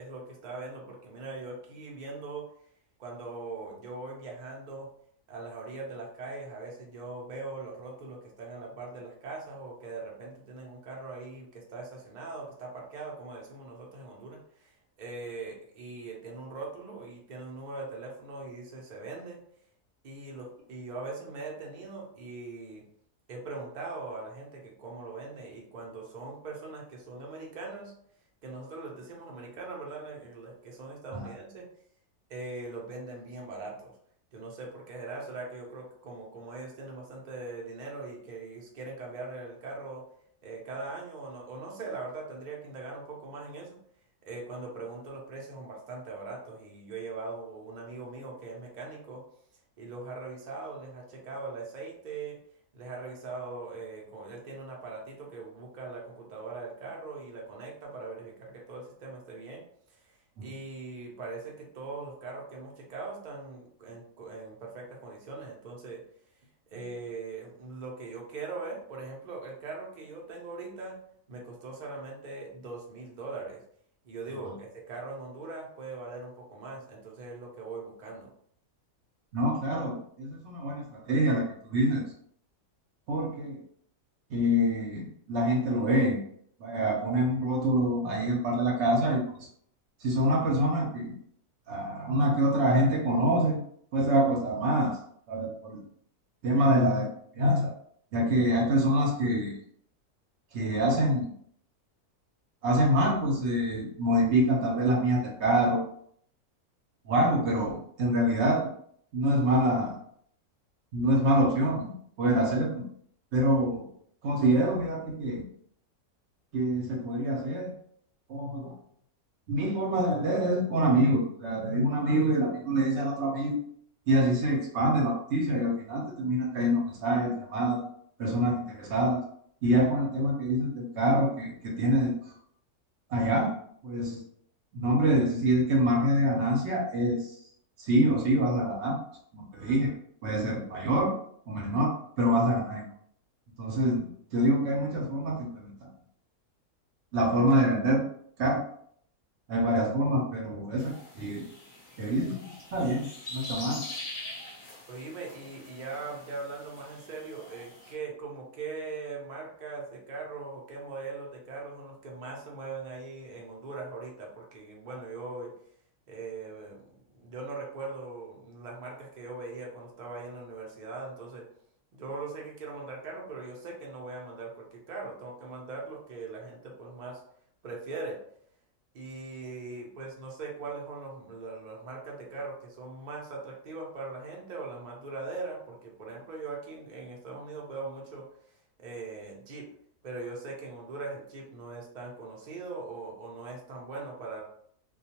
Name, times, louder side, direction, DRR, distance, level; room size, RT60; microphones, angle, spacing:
voice 1, 0.0-2.4 3.0-4.9 5.3-19.4 20.0-22.8 23.3-27.9 28.4-31.6 32.3-33.9 34.3-40.0 40.4-43.8 44.3-49.2 49.8-52.4 52.7-59.6 59.9-60.1 60.4-66.0 66.7-71.0 71.3-73.6 74.0-78.3 154.9-165.5 166.1-171.4 171.9-177.2 177.6-178.2 178.9-188.2 188.8-189.7 190.0-194.4, right 3 dB, 90° right, -1 dB, 0.4 m, -41 dB
voice 2, 79.3-82.0 83.1-83.6 84.3-86.2 86.6-89.2 90.0-91.2 91.7-93.6 93.9-95.0 95.3-95.8 96.4-97.1 97.4-97.7 98.1-99.6 100.5-101.3 102.6-105.9 107.1-108.7 109.1-110.0 110.9-111.9 112.2-112.8 113.3-113.9 114.2-115.4 116.5-117.7 118.3-118.7 119.5-123.6 124.1-127.8 128.2-129.2 129.6-132.1 133.1-133.5 133.8-134.2 134.7-137.3 137.8-139.0 139.3-139.9 140.2-141.2 141.5-142.9 143.6-144.1 144.3-145.9 147.1-148.1 148.4-148.6 149.5-151.5 152.0-152.4 152.7-153.8, right 1 dB, 65° right, -1 dB, 0.7 m, -26 dB
sound 1, 150.8-157.9, left 2 dB, 60° left, 0.3 m, -43 dB
2.3 x 2.2 x 2.8 m, 0.64 s
omnidirectional pair, 1.6 m